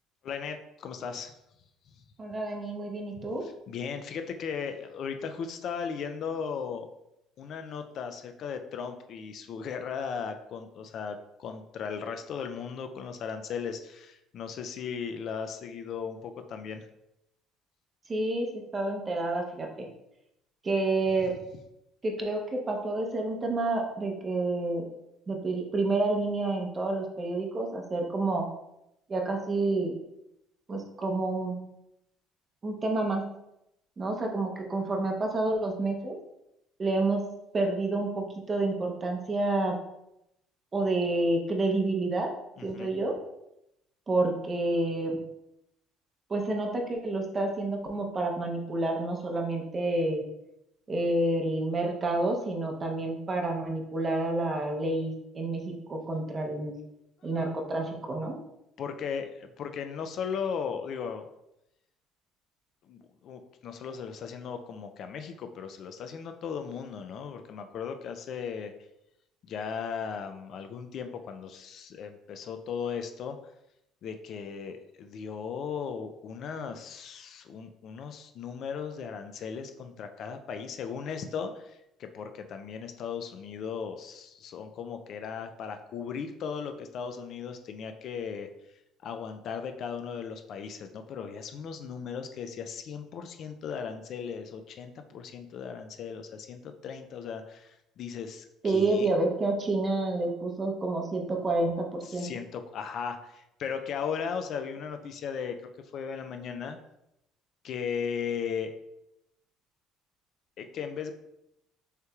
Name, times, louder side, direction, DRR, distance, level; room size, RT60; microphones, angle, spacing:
voice 1, 0.2-1.3 1.9-2.0 3.1-6.9 7.4-16.9 42.6-42.9 57.2-57.3 58.8-61.3 62.8-68.7 69.4-73.4 74.0-99.2 102.0-105.6 105.9-106.8 107.6-108.7 110.6-111.1, left 6 dB, 45° left, 7 dB, 0.3 m, -37 dB
voice 2, 2.2-3.4 18.1-19.9 20.6-21.3 22.0-24.9 25.3-28.4 29.1-30.0 30.7-31.6 32.6-33.2 34.0-36.2 36.8-37.2 37.5-39.8 40.7-42.3 42.6-43.2 44.1-45.2 46.3-50.2 50.9-56.7 57.2-58.3 98.6-102.3, right 2 dB, 20° right, 2 dB, 0.6 m, -29 dB
6.4 x 3.0 x 2.3 m, 0.85 s
cardioid pair, 165°, 0 cm